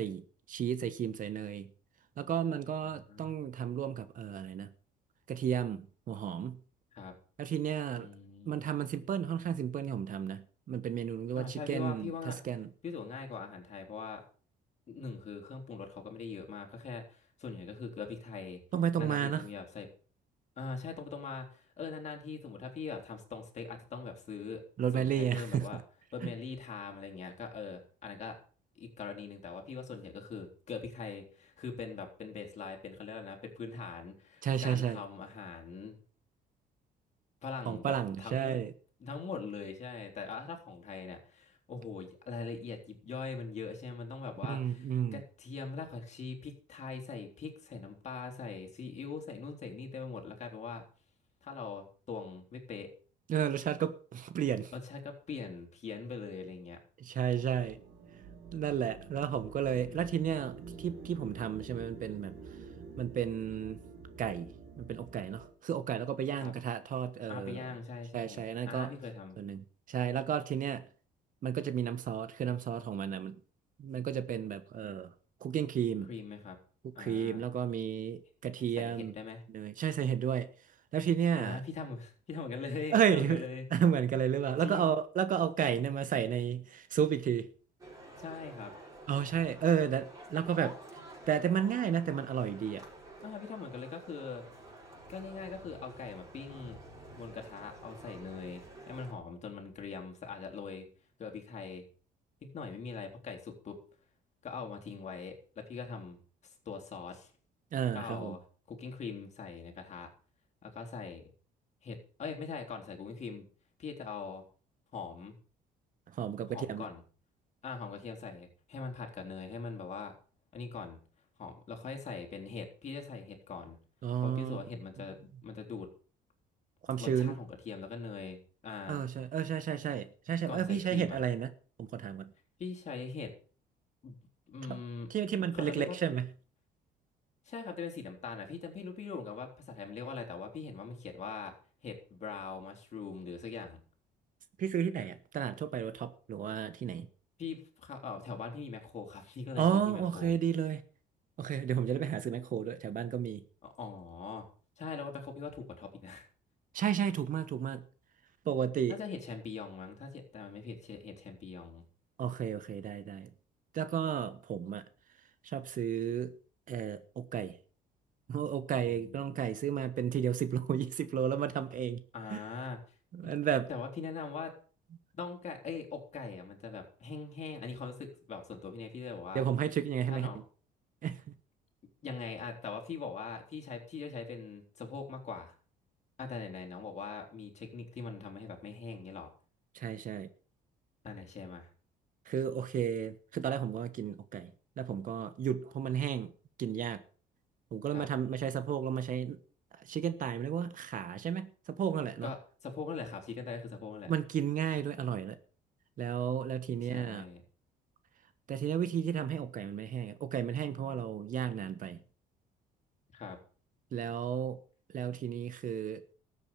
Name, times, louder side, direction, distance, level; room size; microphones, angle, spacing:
voice 1, 0.0-1.7 2.2-4.7 5.3-6.6 7.4-8.1 8.4-12.7 18.7-19.4 24.8-25.8 26.2-26.3 34.4-35.0 37.6-38.7 44.5-45.2 53.3-54.7 57.0-57.8 58.5-62.4 63.0-63.8 64.2-64.5 64.8-67.6 68.1-68.9 69.4-70.8 71.4-73.4 73.8-75.1 75.4-76.1 77.0-79.1 79.5-80.5 80.9-81.6 82.9-83.4 83.7-87.5 89.1-90.7 91.3-92.8 107.7-108.4 116.1-116.9 124.0-124.6 125.0-125.1 126.8-127.3 128.9-131.5 131.8-132.3 134.7-134.8 135.1-136.2 144.6-147.1 149.6-150.8 151.4-153.4 156.7-157.8 158.4-159.0 162.2-163.3 163.7-164.8 165.4-166.3 166.7-167.6 168.3-172.0 172.3-172.4 173.1-173.7 179.3-180.3 181.0-181.2 189.7-190.3 192.3-194.5 194.8-196.3 196.6-197.0 197.7-199.4 199.8-202.3 204.1-205.4 206.0-207.2 208.5-212.0 213.9-214.6 214.9-216.0, right 8 dB, 50° right, 1.3 m, -32 dB
voice 2, 2.8-3.3 6.9-7.2 7.9-8.7 11.4-12.4 12.8-14.2 14.9-18.6 19.0-19.9 20.6-24.6 24.9-25.8 26.1-28.4 28.8-36.0 37.4-38.6 39.0-44.9 45.1-50.8 51.4-52.9 54.7-56.8 59.8-60.0 66.4-66.5 67.3-69.4 76.1-76.6 77.0-77.4 78.8-79.4 81.4-83.6 84.6-84.9 88.2-88.7 93.2-94.4 95.1-96.8 97.2-100.9 101.2-101.9 102.4-103.8 104.4-107.3 107.9-108.4 108.7-110.1 110.6-111.3 111.8-113.5 113.8-114.5 114.9-115.4 116.5-117.0 117.6-120.1 120.5-121.0 121.4-123.8 124.2-125.9 127.0-129.0 130.5-131.2 132.6-133.3 134.0-134.2 134.5-135.1 135.5-136.0 137.5-141.5 141.8-143.8 147.4-150.3 153.6-154.5 154.8-156.3 158.9-161.8 168.8-169.4 172.1-172.8 173.2-173.3 173.7-174.5 175.1-179.4 180.1-180.4 182.0-185.5 186.2-189.3 191.0-191.7 197.9-198.1 202.2-202.4 202.6-204.1 206.8-207.4 213.1-213.4, left 5 dB, 40° left, 3.8 m, -42 dB
sound 1, 57.3-65.5, right 5 dB, 75° right, 2.5 m, -48 dB
Male speech man speaking, 87.8-99.1, right 1 dB, 20° right, 6.8 m, -50 dB
13.5 x 8.1 x 7.0 m
cardioid pair, 110°, 17 cm